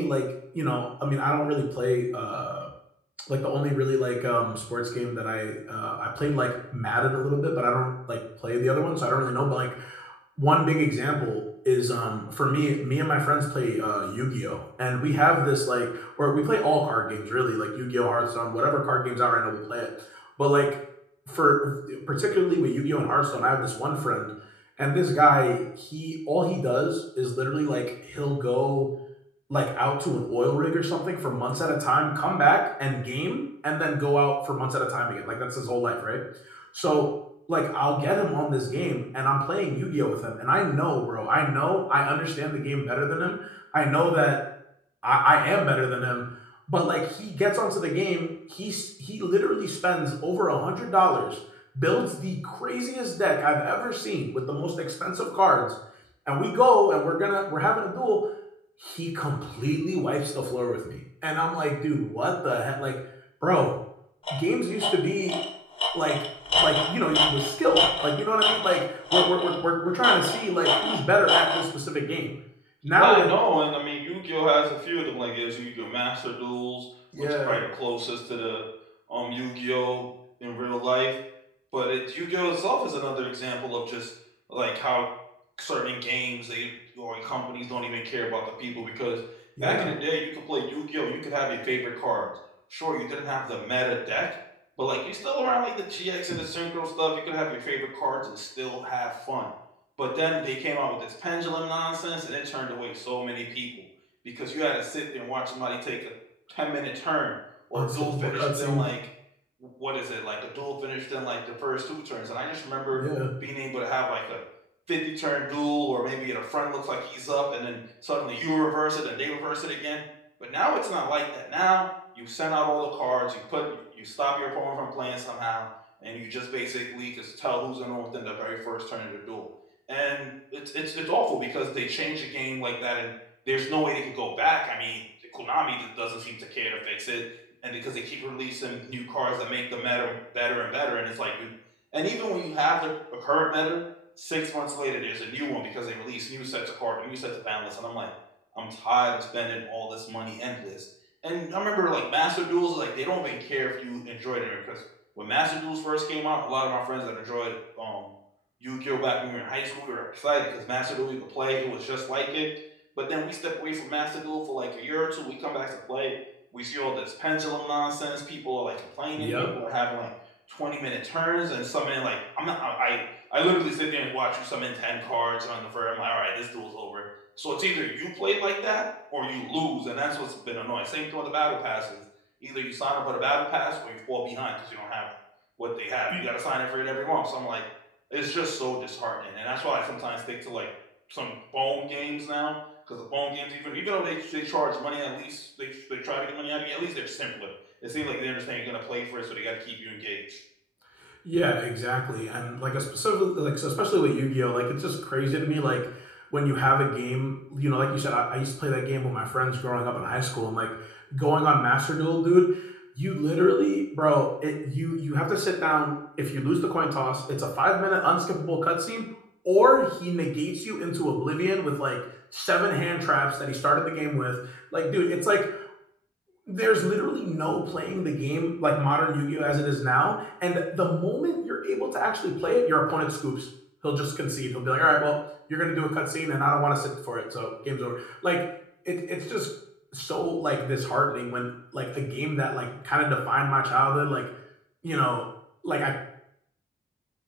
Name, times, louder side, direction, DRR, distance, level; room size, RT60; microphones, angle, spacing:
voice 1, 0.0-2.7 3.3-20.7 21.3-24.3 24.8-28.9 29.5-37.1 37.5-44.4 45.0-55.8 56.3-58.3 58.8-63.0 63.4-63.8 64.3-65.4 65.9-66.2 66.6-72.3 72.8-73.3 77.1-77.6 89.6-89.9 107.7-108.9 112.9-113.3 169.2-169.5 186.1-186.2 201.0-219.1 219.4-222.0 222.3-225.7 226.5-233.5 233.8-235.2 235.5-238.4 238.9-239.5 239.9-244.3 244.8-245.3 245.6-245.9, equal, 10° right, -1 dB, 0.8 m, -25 dB
Tools, 64.3-64.4 64.8-64.9 65.3-65.5 65.8-68.8 69.1-69.6 70.0-71.7, left 3 dB, 30° left, 0.5 m, -24 dB
voice 2, 72.9-76.9 77.4-78.7 79.1-80.1 80.4-81.2 81.7-84.1 84.5-85.1 85.6-92.3 92.7-94.4 94.8-99.5 100.0-103.8 104.3-106.1 106.5-107.3 107.7-109.0 109.6-113.0 113.4-114.4 114.9-120.0 120.4-121.9 122.1-125.6 126.0-129.4 129.9-133.1 133.5-135.0 135.3-137.2 137.6-141.5 141.9-143.8 144.2-148.1 148.5-150.9 151.2-154.8 155.2-158.1 158.6-162.5 163.0-166.1 166.5-170.1 170.5-173.0 173.3-177.0 177.4-178.8 179.1-182.0 182.4-185.1 185.6-187.6 188.1-190.7 191.1-192.5 192.9-197.5 197.8-200.4, right 2 dB, 35° right, -3 dB, 1.1 m, -29 dB
4.9 x 2.2 x 3.9 m, 0.71 s
wide cardioid pair, 165°, 18 cm